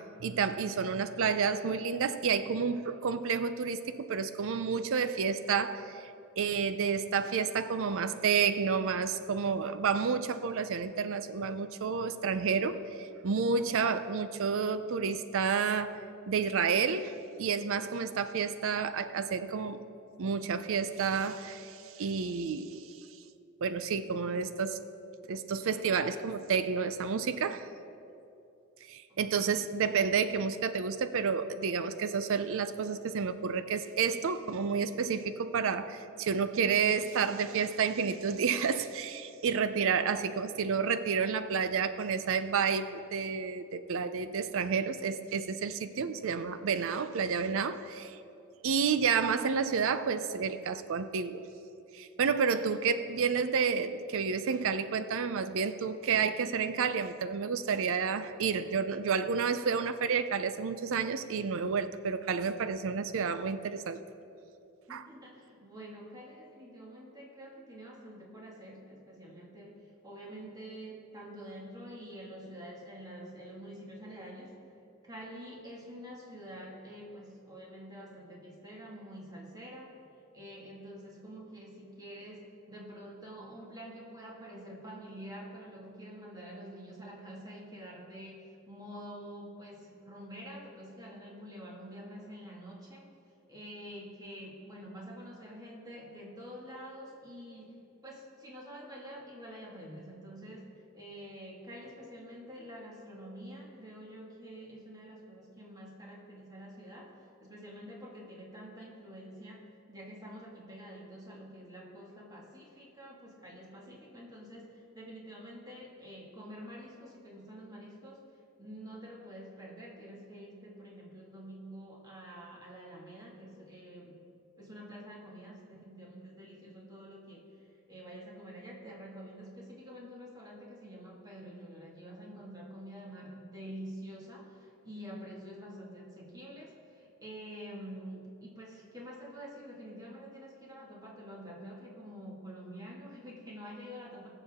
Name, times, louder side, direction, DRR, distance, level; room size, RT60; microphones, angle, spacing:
voice 1, 0.0-6.1 6.4-16.0 16.3-19.8 20.2-22.9 23.6-24.8 25.3-27.7 28.9-48.2 48.6-51.4 51.9-64.0 64.9-65.0, right 6 dB, 65° right, 12 dB, 0.5 m, -30 dB
voice 2, 64.9-74.6 75.0-79.9 80.3-93.1 93.5-118.2 118.6-124.2 124.6-144.3, equal, 20° right, -3 dB, 1.9 m, -47 dB
20.5 x 7.0 x 3.6 m, 2.7 s
head